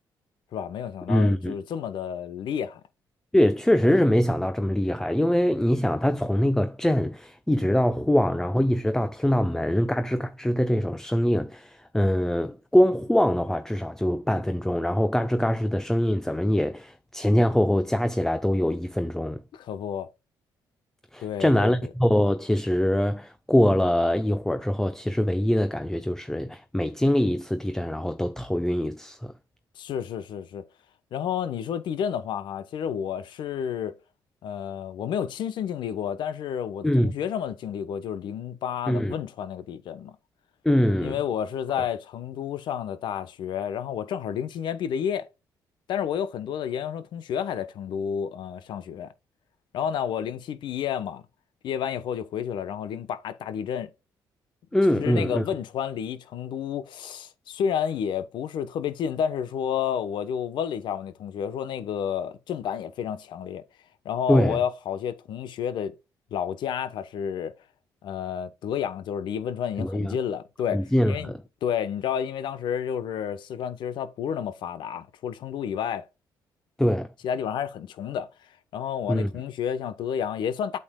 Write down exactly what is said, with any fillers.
是吧？没有想到就嗯。是这么的厉害。对，确实是没想到这么厉害，因为你想，他从那个震一直到晃，然后一直到听到门嘎吱嘎吱的这种声音，嗯，光晃的话至少就半分钟，然后嘎吱嘎吱的声音怎么也前前后后加起来都有一分钟。可不，对对，震完了之后，其实过了一会儿之后，其实唯一的感觉就是每经历一次地震，然后都头晕一次。是是是是。然后你说地震的话，哈，其实我是，呃，我没有亲身经历过，但是我的同嗯学什么的经历过，就是零八的汶嗯川那个地震嘛。因为嗯我是在成都上的大学，然后我正好零七年毕的业，但是我有很多的研究生同学还在成都呃上学。然后呢，我零七毕业嘛，毕业完以后就回去了，然后零八大地震，其实那个嗯嗯嗯汶川离成都虽然也不是特别近，但是说我就问了一下我那同学，说那个震感也非常强烈。然后我对，有好些同学的老家他是呃德阳，就是离汶川已经怎么样？很近了。对，很近因为了。对你知道，因为当时就是四川其实它不是那么发达，除了成都以外，对，其他地方还是很穷的。然后我那嗯同学像德阳也算大，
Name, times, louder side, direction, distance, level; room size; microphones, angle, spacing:
voice 1, 0.5-2.8 19.5-20.1 21.2-21.9 29.8-30.6 31.1-34.0 34.4-40.2 41.0-45.3 45.9-49.1 49.7-51.2 51.6-53.9 54.9-63.6 64.0-66.0 66.3-67.5 68.0-71.3 71.6-76.1 77.2-78.3 78.7-80.8, left 8 dB, 75° left, 1.1 m, -30 dB
voice 2, 1.1-1.5 3.3-19.4 21.1-29.3 36.8-37.1 38.9-39.1 40.6-41.2 54.7-55.4 64.3-64.6 69.8-70.1 70.7-71.4 76.8-77.1 79.1-79.3, equal, 5° left, 0.7 m, -23 dB
8.6 x 7.0 x 2.3 m
cardioid pair, 100°, 8 cm